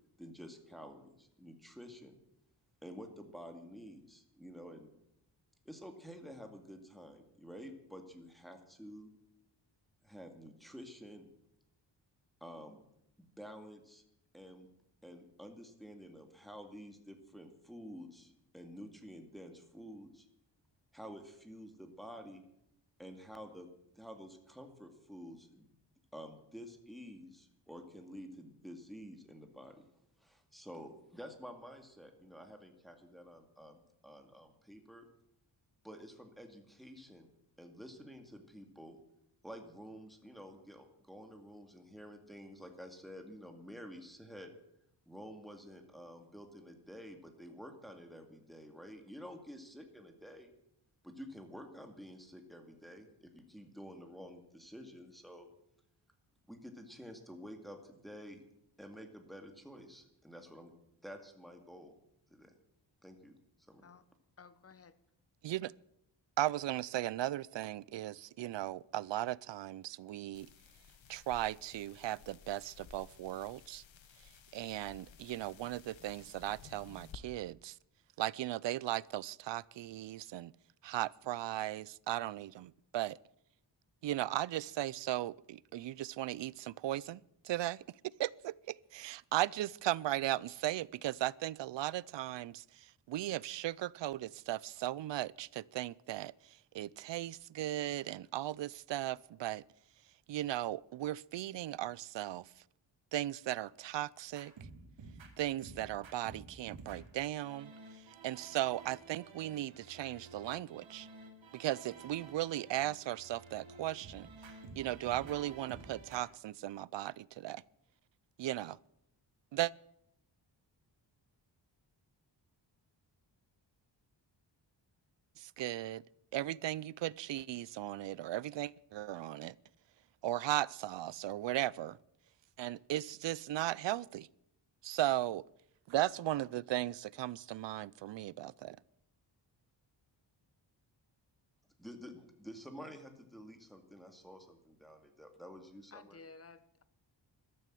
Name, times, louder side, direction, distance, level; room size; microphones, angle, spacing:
voice 1, 0.2-2.2 2.8-4.9 5.7-9.1 10.0-11.3 12.4-12.8 13.4-14.0 14.3-14.7 15.0-20.3 20.9-22.4 23.0-23.7 24.0-25.7 26.1-29.9 30.2-35.1 35.8-37.3 37.6-39.0 39.4-44.5 45.1-50.5 51.0-55.5 56.5-58.4 58.8-60.7 61.0-61.9 62.3-62.5 63.0-63.4 63.7-63.8 141.8-146.2, equal, ahead, 2.2 m, -50 dB
voice 2, 64.4-65.0 145.9-146.8, left 4 dB, 30° left, 1.0 m, -55 dB
voice 3, 66.4-70.5 71.1-73.8 74.5-77.8 78.2-80.5 80.8-83.2 84.0-87.8 88.2-99.6 100.3-102.5 103.1-104.5 105.4-107.7 108.2-111.1 111.5-114.3 114.8-117.6 118.4-118.8 119.5-119.7 125.4-126.0 126.3-129.5 130.2-132.0 132.6-134.3 134.8-135.4 135.9-138.8, right 14 dB, 70° right, 0.5 m, -37 dB
sound 1, 70.3-77.2, left 7 dB, 85° left, 1.3 m, -56 dB
sound 2, 104.3-116.2, right 4 dB, 90° right, 2.7 m, -52 dB
14.0 x 12.5 x 7.6 m
wide cardioid pair, 140°, 45 cm